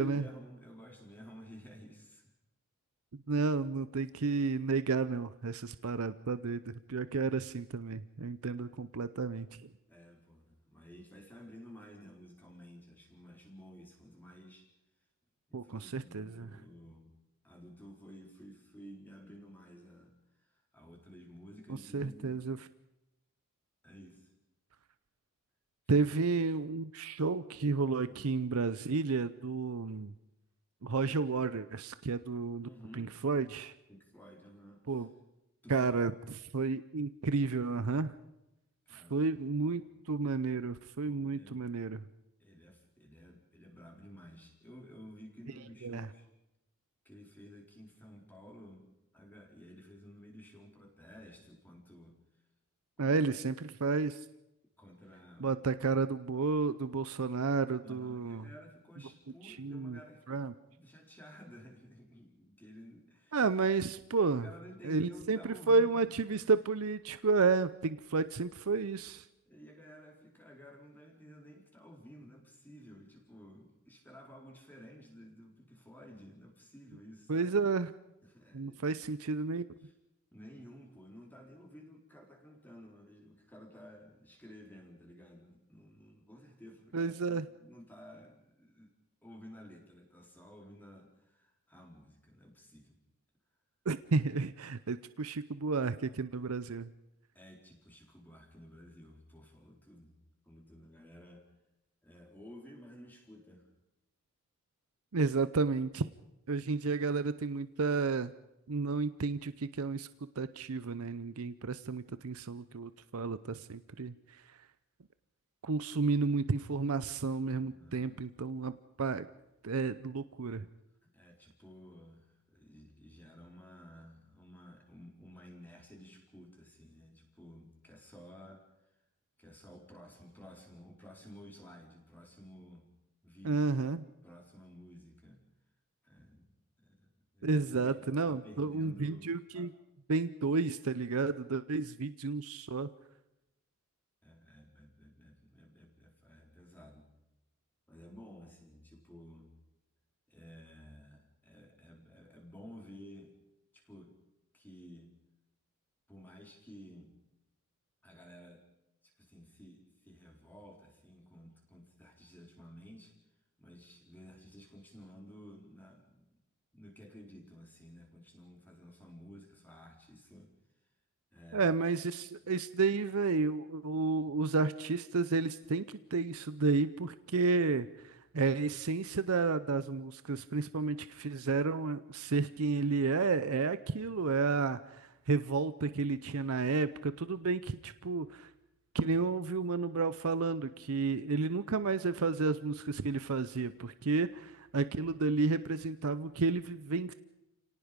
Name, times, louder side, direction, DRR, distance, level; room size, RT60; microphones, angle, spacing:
voice 1, 0.0-2.3 9.9-14.7 15.5-17.2 17.4-22.4 23.8-24.3 25.9-26.1 28.1-28.3 32.6-33.2 33.9-35.1 35.6-36.1 38.9-39.3 39.6-39.9 41.0-41.7 42.4-46.3 47.0-52.4 53.0-53.4 54.8-55.5 57.8-60.4 60.7-63.4 64.4-66.5 69.5-77.6 78.2-79.0 79.8-79.9 80.3-88.9 89.2-93.0 97.3-101.5 102.0-103.7 117.5-118.2 121.0-129.0 129.4-132.9 133.2-133.7 134.2-135.4 136.0-136.5 136.8-139.7 144.2-147.1 147.9-149.6 150.3-153.3 153.7-154.2 154.5-155.2 156.1-157.2 158.0-158.7 159.0-163.2 163.6-166.3 166.7-170.5 171.3-171.7 172.4-172.6, equal, 10° left, 1 dB, 4.2 m, -54 dB
voice 2, 3.3-6.6 6.9-9.5 15.5-16.5 21.9-22.6 25.9-30.1 30.8-33.7 34.9-35.1 35.7-36.1 36.5-38.1 38.9-39.8 40.1-42.0 45.8-46.1 53.0-54.2 55.4-58.5 59.4-60.0 60.3-60.5 63.3-64.5 64.8-69.3 77.3-77.9 78.5-79.7 86.9-87.4 93.9-96.9 105.1-106.1 106.5-108.3 108.7-110.1 110.4-114.1 115.6-118.7 119.0-119.3 119.6-120.7 133.4-134.0 137.4-139.7 140.1-142.9 171.5-188.5 188.9-197.1, right 4 dB, 80° right, 14 dB, 0.7 m, -31 dB
30.0 x 18.5 x 5.3 m, 0.89 s
head